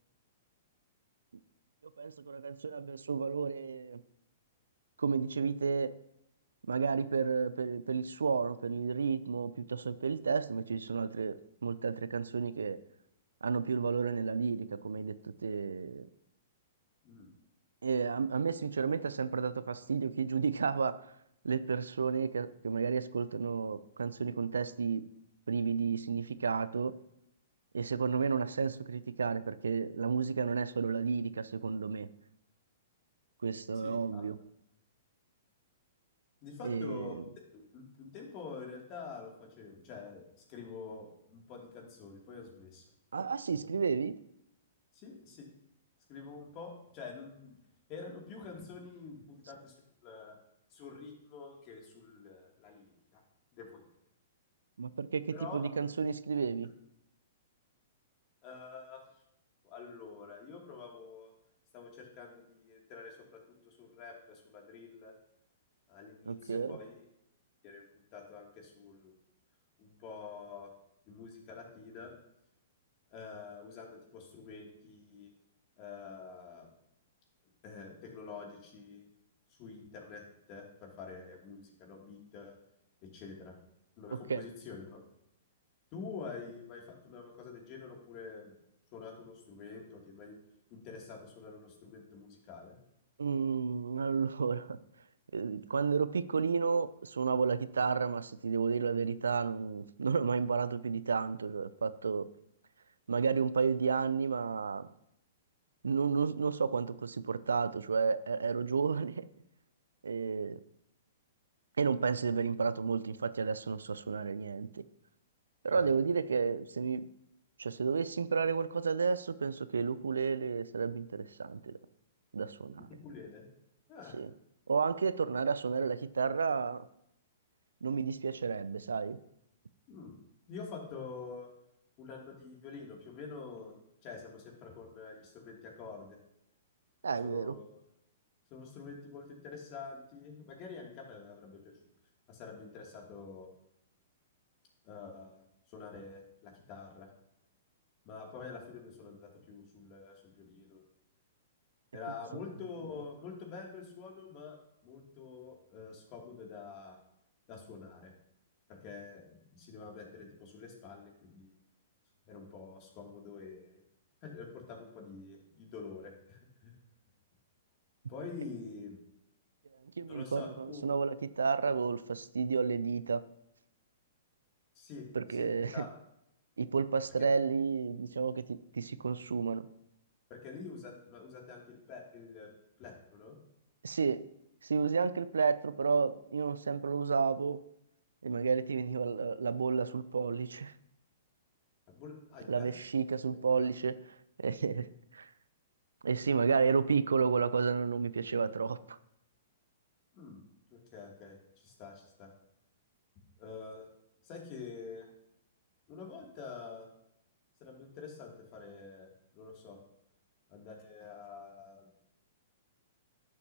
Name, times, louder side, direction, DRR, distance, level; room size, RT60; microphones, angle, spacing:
voice 1, 2.0-4.0 5.0-5.9 6.7-12.8 13.4-16.1 17.8-21.1 21.4-25.1 25.5-27.0 27.7-32.1 33.4-34.4 36.6-37.2 43.1-44.2 54.8-56.7 66.3-66.8 84.3-84.4 93.2-94.8 95.3-102.3 103.1-104.9 105.8-109.3 110.0-110.6 111.8-114.8 115.6-117.1 117.6-121.8 122.3-122.9 124.1-124.3 124.7-126.9 127.8-129.2 137.0-137.5 169.8-173.2 175.1-175.8 176.6-179.7 183.8-184.2 184.6-187.6 188.2-190.7 192.5-194.2 194.4-194.9 195.1-195.3 196.0-199.0, right 5 dB, 85° right, 16 dB, 0.4 m, -32 dB
voice 2, 33.7-34.2 36.4-37.2 37.5-40.2 40.5-42.8 44.9-45.5 46.1-47.6 47.9-50.4 50.7-53.2 53.5-53.8 55.3-55.6 58.4-59.0 59.6-61.3 61.7-65.1 65.9-66.9 67.6-69.1 69.8-70.7 71.1-72.1 73.1-75.3 75.8-76.7 77.6-79.0 79.5-80.2 80.5-82.5 83.0-83.5 84.0-85.0 85.9-88.5 88.9-90.4 90.7-92.8 115.7-115.9 123.0-123.5 123.9-124.1 129.9-130.1 130.5-131.5 132.0-133.8 134.0-136.2 137.2-137.8 138.5-141.7 142.3-143.5 144.8-145.4 145.7-147.1 148.0-150.8 151.9-154.6 154.8-157.0 157.5-158.1 158.7-161.5 162.3-163.8 164.2-166.7 168.1-169.0 170.1-170.9 174.7-175.1 175.4-175.9 180.3-182.5 182.8-183.4 191.9-192.7 193.5-193.6 200.1-200.4 200.7-202.3 203.4-203.9 204.2-205.1 205.9-206.9 207.6-209.8 210.5-211.9, left 5 dB, 40° left, -1 dB, 2.6 m, -47 dB
11.0 x 7.0 x 2.9 m, 0.79 s
hypercardioid pair, 120°, 0 cm